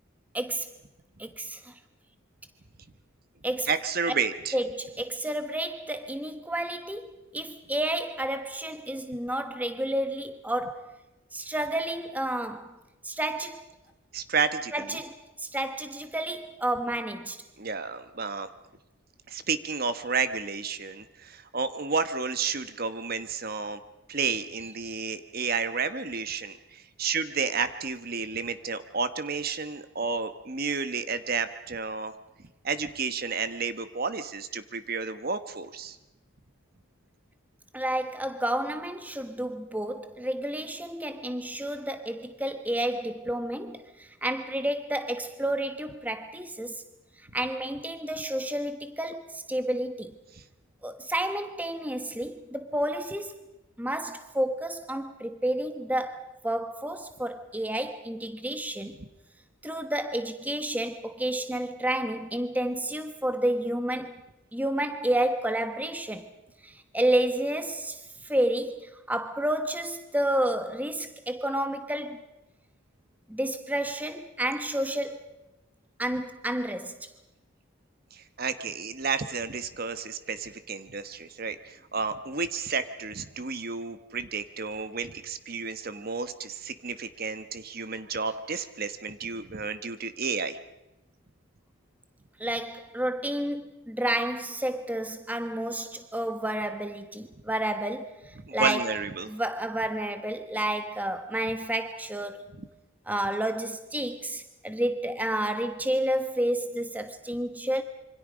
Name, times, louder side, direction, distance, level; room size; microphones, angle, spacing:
voice 1, 0.3-0.7 1.2-1.7 3.4-3.7 4.5-11.0 11.3-12.8 13.0-13.7 14.7-17.4 37.7-46.8 47.3-50.2 50.8-53.3 53.8-59.0 59.6-64.2 64.5-66.3 66.6-72.2 73.3-75.2 76.0-77.1 92.4-98.2 98.5-98.8 99.3-102.5 103.1-107.8, right 1 dB, 5° right, 1.0 m, -30 dB
voice 2, 3.7-4.6 14.1-15.0 17.6-18.5 19.3-23.8 24.1-32.1 32.6-36.0 50.3-50.4 78.1-90.6 98.4-99.3, right 5 dB, 45° right, 1.1 m, -31 dB
26.5 x 24.5 x 5.2 m
head